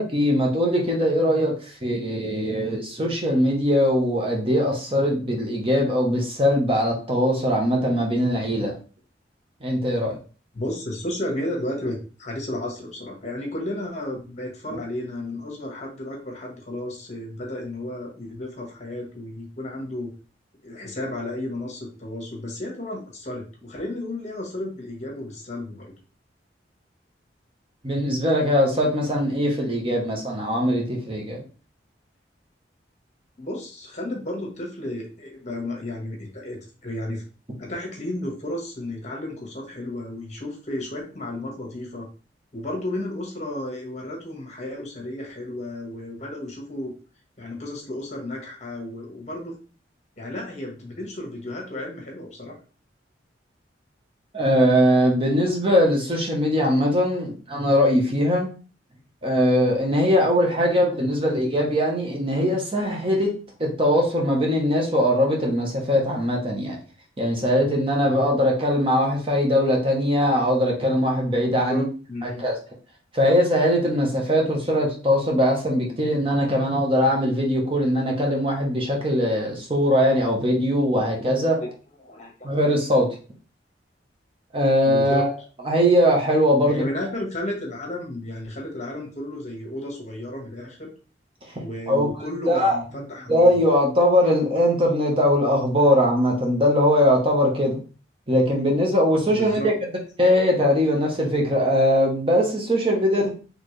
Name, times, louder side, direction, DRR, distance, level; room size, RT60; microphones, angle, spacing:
voice 1, 0.0-8.7 9.6-10.2 27.8-31.4 54.3-58.5 59.2-63.3 63.6-66.8 67.2-71.8 72.2-72.6 73.1-81.6 82.4-83.1 84.5-85.3 85.6-86.8 91.9-92.1 92.5-92.8 93.3-97.8 98.3-99.7 100.2-103.3, equal, 30° right, -1 dB, 1.0 m, -21 dB
voice 2, 10.5-20.1 20.6-25.9 33.4-37.2 37.6-42.1 42.5-46.9 47.4-49.5 50.2-52.6 71.7-72.4 81.6-81.7 82.0-82.5 84.8-85.3 86.7-90.9 91.6-93.5 99.3-99.7, left 1 dB, 40° left, 0 dB, 1.4 m, -33 dB
4.3 x 3.3 x 3.2 m, 0.37 s
head